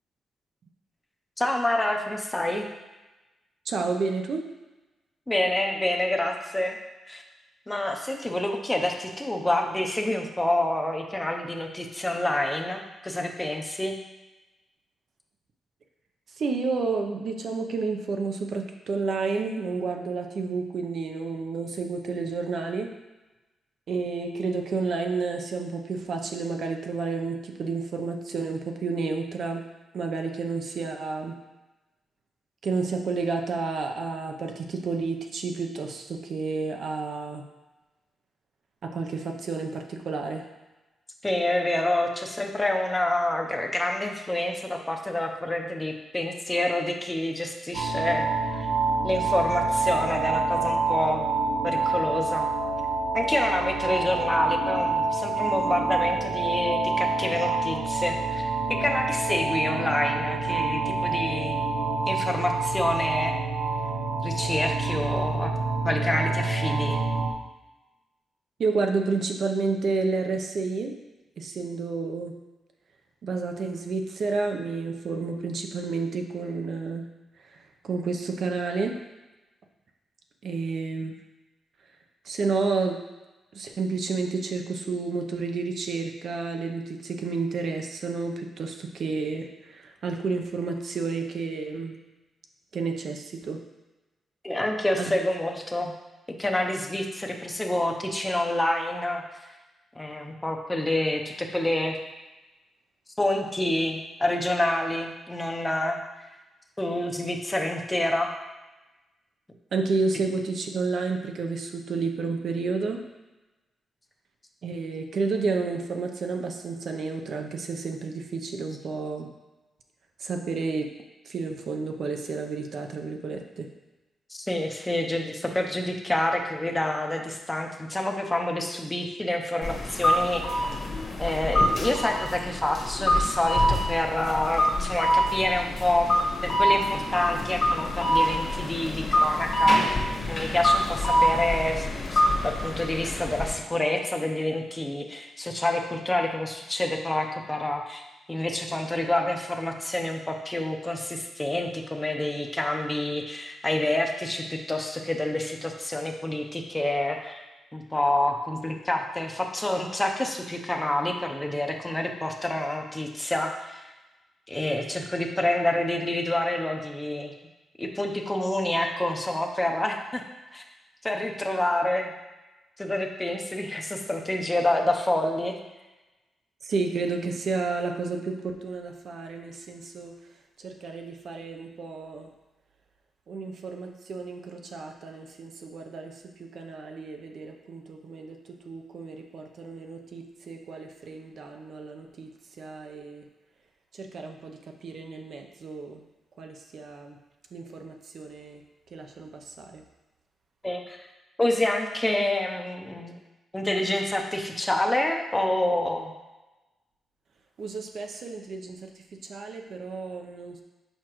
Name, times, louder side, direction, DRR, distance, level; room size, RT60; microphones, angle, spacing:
voice 1, 1.4-2.7 5.3-6.8 7.1-7.2 7.7-14.0 41.2-48.7 49.0-51.3 51.6-52.5 53.1-61.7 62.1-63.4 64.2-65.5 65.8-67.0 94.4-95.9 96.3-99.5 99.9-102.0 103.2-106.3 106.8-108.3 124.3-130.4 131.2-136.1 136.4-148.0 148.3-157.4 157.7-163.9 164.5-167.3 167.8-170.2 170.5-170.6 171.0-172.1 172.8-175.6 200.6-201.1 201.4-203.2 203.5-206.1, left 1 dB, 10° left, 3 dB, 0.6 m, -28 dB
voice 2, 3.6-4.4 16.3-22.9 23.9-29.7 29.9-31.4 32.6-37.4 38.8-40.5 68.6-71.0 71.4-72.4 73.2-77.1 77.4-79.0 80.4-81.2 81.8-82.0 82.2-83.0 83.5-92.0 92.7-93.6 95.0-95.1 109.7-113.0 114.6-119.3 120.2-120.9 121.2-123.7 176.6-180.2 180.6-182.3 183.3-192.3 192.6-193.3 193.9-196.0 196.4-197.2 197.5-198.6 198.9-199.8 207.6-210.6, right 4 dB, 60° right, 4 dB, 0.6 m, -31 dB
sound 1, 47.7-67.3, right 3 dB, 80° right, 1.0 m, -27 dB
Pedestrian Crossing Japan, 129.6-143.5, equal, 40° left, 1.2 m, -25 dB
6.6 x 4.8 x 3.0 m, 1.1 s
cardioid pair, 130°, 0 cm